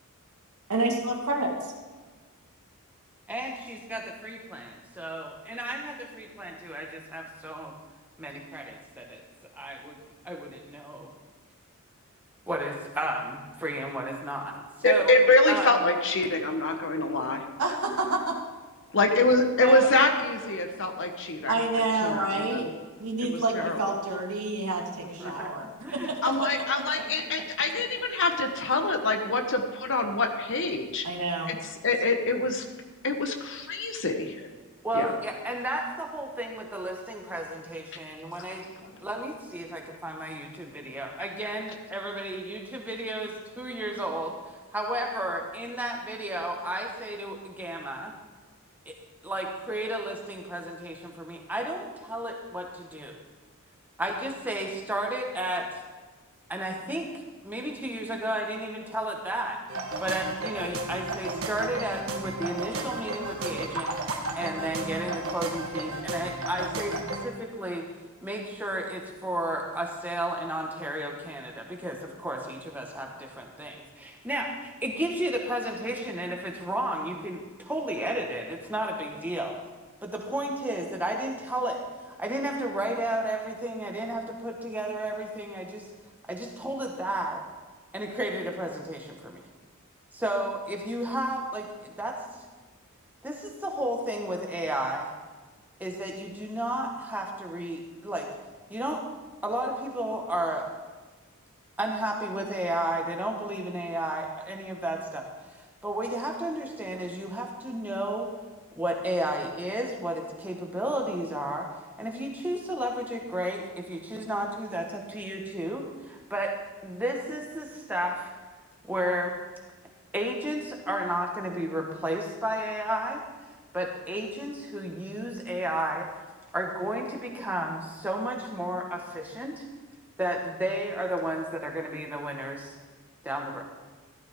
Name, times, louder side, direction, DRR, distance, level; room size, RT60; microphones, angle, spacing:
voice 1, 0.7-1.5 17.6-18.4 21.5-22.7 23.0-27.0 31.0-31.5, right 2 dB, 85° right, 1 dB, 2.0 m, -29 dB
voice 2, 3.3-7.7 8.2-9.2 9.6-10.0 10.2-11.1 12.5-15.1 15.5-15.7 19.6-19.9 25.2-26.1 34.8-38.7 39.0-44.3 44.7-48.1 48.9-49.0 49.2-53.1 54.0-55.6 56.5-57.1 57.4-59.6 60.0-63.9 64.3-67.9 68.2-79.6 80.0-85.9 86.3-87.4 87.9-89.4 90.1-92.4 93.2-95.1 95.8-98.3 98.7-99.0 99.4-100.7 101.8-105.2 105.8-108.3 108.7-111.7 112.0-116.5 116.8-118.3 118.9-119.4 120.1-123.2 123.7-126.2 126.5-129.6 130.2-132.7 133.2-133.6, right 1 dB, 10° right, 1 dB, 1.5 m, -32 dB
voice 3, 14.8-17.4 18.9-21.5 22.0-22.7 23.2-23.8 25.2-25.3 26.2-31.0 31.5-31.6 31.8-32.6 33.0-34.5 34.9-35.1, left 2 dB, 55° left, 5 dB, 1.2 m, -25 dB
sound 1, 59.7-67.3, right 2 dB, 65° right, 1.4 m, -33 dB
14.5 x 12.5 x 3.7 m, 1.4 s
head